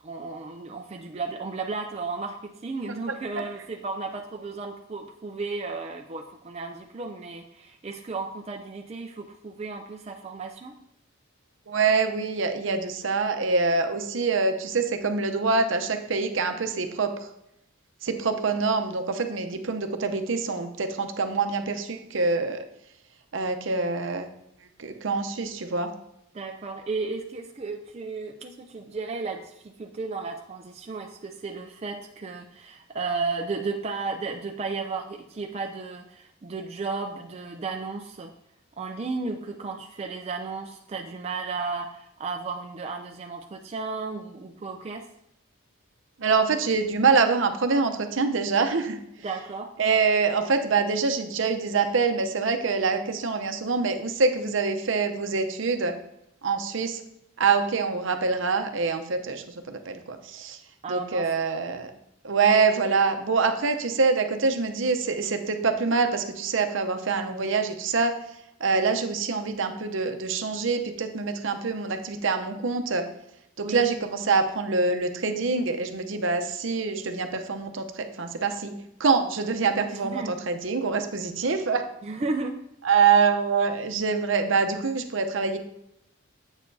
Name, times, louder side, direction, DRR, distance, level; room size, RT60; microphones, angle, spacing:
voice 1, 0.0-10.7 26.3-38.3 38.8-45.1 49.2-49.7 60.8-61.2 73.6-73.8 80.0-80.4 82.0-82.6, right 4 dB, 30° right, 3 dB, 0.4 m, -34 dB
voice 2, 11.7-17.3 18.0-22.6 23.3-24.3 24.8-25.9 46.2-49.0 49.8-56.0 56.4-57.0 57.4-60.6 60.9-61.9 62.2-68.2 68.6-73.1 73.6-78.7 79.0-81.8 82.8-85.6, right 4 dB, 65° right, 7 dB, 0.7 m, -25 dB
8.0 x 6.5 x 2.7 m, 0.81 s
head